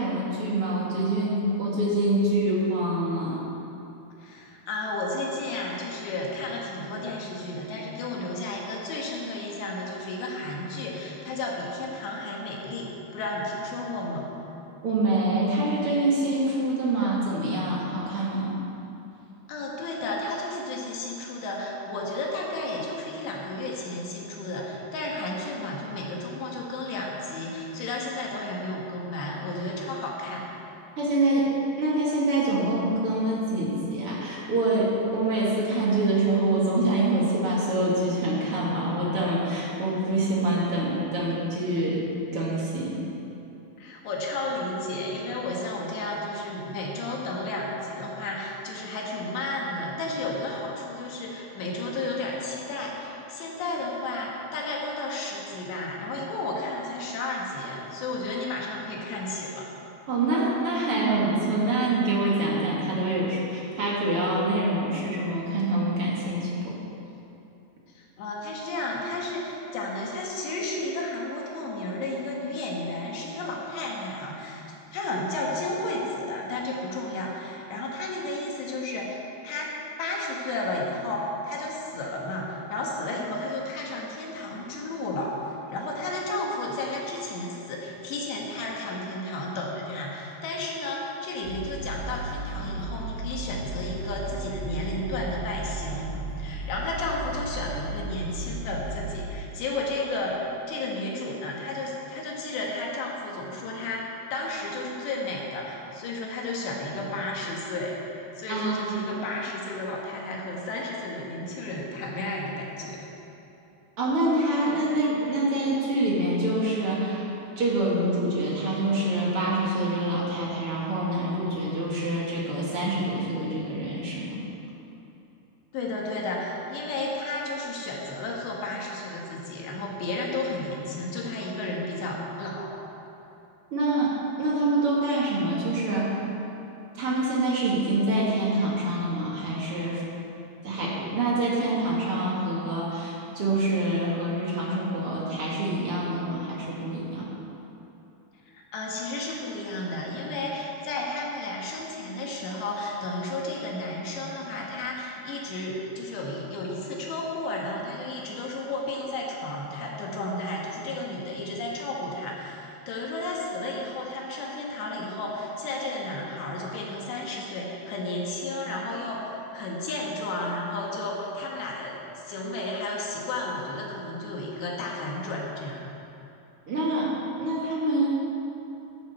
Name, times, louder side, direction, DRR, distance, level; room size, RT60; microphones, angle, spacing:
voice 1, 0.0-3.4 14.8-18.6 31.0-31.5 31.8-42.1 42.3-43.0 60.1-66.7 108.5-109.0 114.0-117.3 117.6-124.4 133.7-136.3 136.9-140.0 140.6-147.3 176.7-178.1, right 1 dB, 45° right, -5 dB, 2.3 m, -26 dB
voice 2, 4.2-14.3 19.5-30.5 43.8-59.7 68.0-74.6 74.9-79.2 79.4-96.1 96.4-113.0 125.7-132.7 148.5-175.8, left 2 dB, 85° left, -2 dB, 3.7 m, -32 dB
sound 1, 91.4-99.2, right 2 dB, 70° left, 4.9 m, -35 dB
13.5 x 12.0 x 4.3 m, 3.0 s
omnidirectional pair, 4.8 m